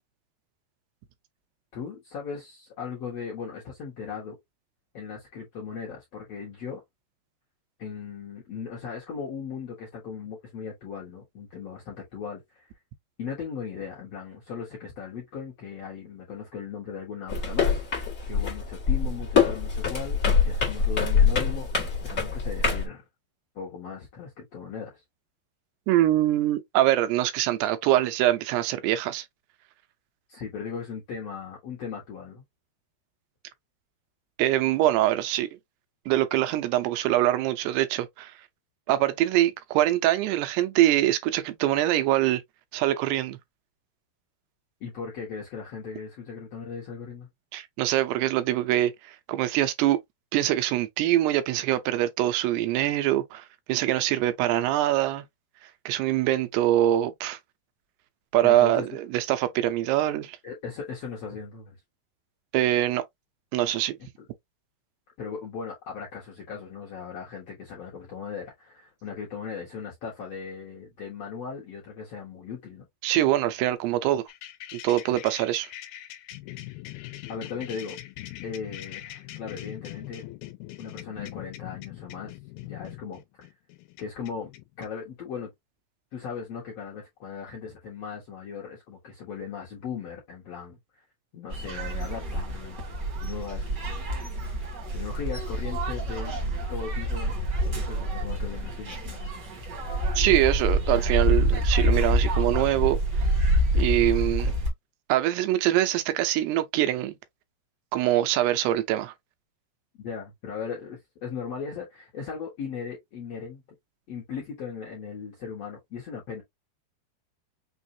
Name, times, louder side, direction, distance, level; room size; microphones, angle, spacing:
voice 1, 1.7-4.4 4.9-6.8 7.8-12.7 13.2-21.7 22.0-23.1 23.5-25.0 30.3-32.4 44.8-47.3 58.4-58.9 60.4-61.8 65.2-72.9 75.1-75.2 77.3-78.0 78.4-80.2 80.8-83.5 84.0-84.5 84.8-85.5 86.1-91.0 91.3-92.9 93.2-93.9 94.9-96.3 96.7-99.2 109.9-113.6 114.1-116.4, left 6 dB, 65° left, 1.6 m, -38 dB
sound 1, 17.3-22.9, left 6 dB, 45° left, 0.9 m, -24 dB
voice 2, 25.9-29.3 34.4-35.5 36.1-38.3 38.9-42.4 42.7-43.4 47.5-50.0 50.3-55.3 55.9-57.4 58.3-60.4 62.5-63.0 63.5-64.0 73.0-74.2 74.7-75.7 100.2-103.3 103.7-104.5 105.1-107.2 107.9-109.1, right 14 dB, 85° right, 2.7 m, -24 dB
sound 2, 74.3-84.9, left 16 dB, 80° left, 2.3 m, -42 dB
sound 3, 91.5-104.7, right 1 dB, 50° right, 1.3 m, -27 dB
6.2 x 2.4 x 2.7 m
omnidirectional pair, 4.7 m